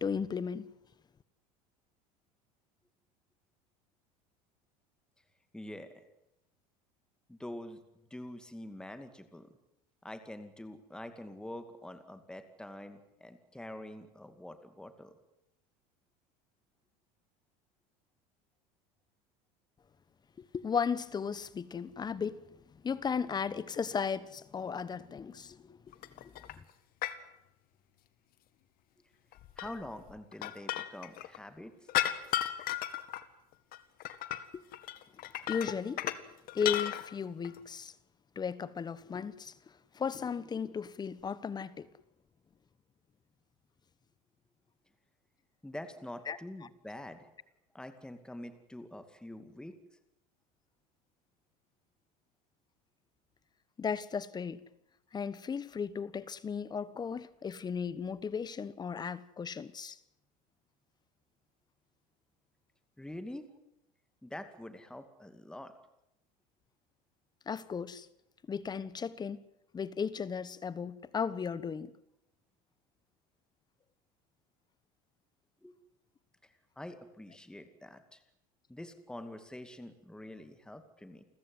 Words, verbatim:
to implement. Yeah, those do seem manageable. I can do I can work on a bedtime and carrying a water bottle. Once those become habit, you can add exercise or other things. How long until they become habits? Usually a few weeks to a couple of months for something to feel automatic. That's not too bad. I can commit to a few weeks. That's the spirit. And feel free to text me or call if you need motivation or have questions. Really? That would help a lot. Of course, we can check in with each others about how we are doing. I appreciate that. This conversation really helped me.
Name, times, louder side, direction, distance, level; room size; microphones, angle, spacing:
voice 1, 0.0-0.7 20.4-22.4 22.8-25.8 26.2-26.3 34.5-34.6 35.5-36.0 36.5-37.9 38.4-39.5 39.9-41.9 46.3-46.4 53.8-54.6 55.1-60.0 67.5-68.1 68.5-69.4 69.7-71.9, left 6 dB, 20° left, 1.2 m, -35 dB
voice 2, 5.5-5.9 7.3-7.8 8.1-9.5 10.0-15.2 29.6-31.7 45.6-47.3 47.7-49.8 63.0-63.5 64.2-65.7 75.6-75.8 76.4-78.2 78.7-81.2, left 1 dB, 5° left, 2.5 m, -46 dB
sound 1, 25.9-26.5 27.0-27.2 29.3-31.4 31.9-33.2 33.5-34.4 34.7-36.2 36.5-37.1 37.4-37.6, left 13 dB, 50° left, 1.9 m, -34 dB
29.5 x 14.5 x 9.6 m
supercardioid pair, 130°, 20 cm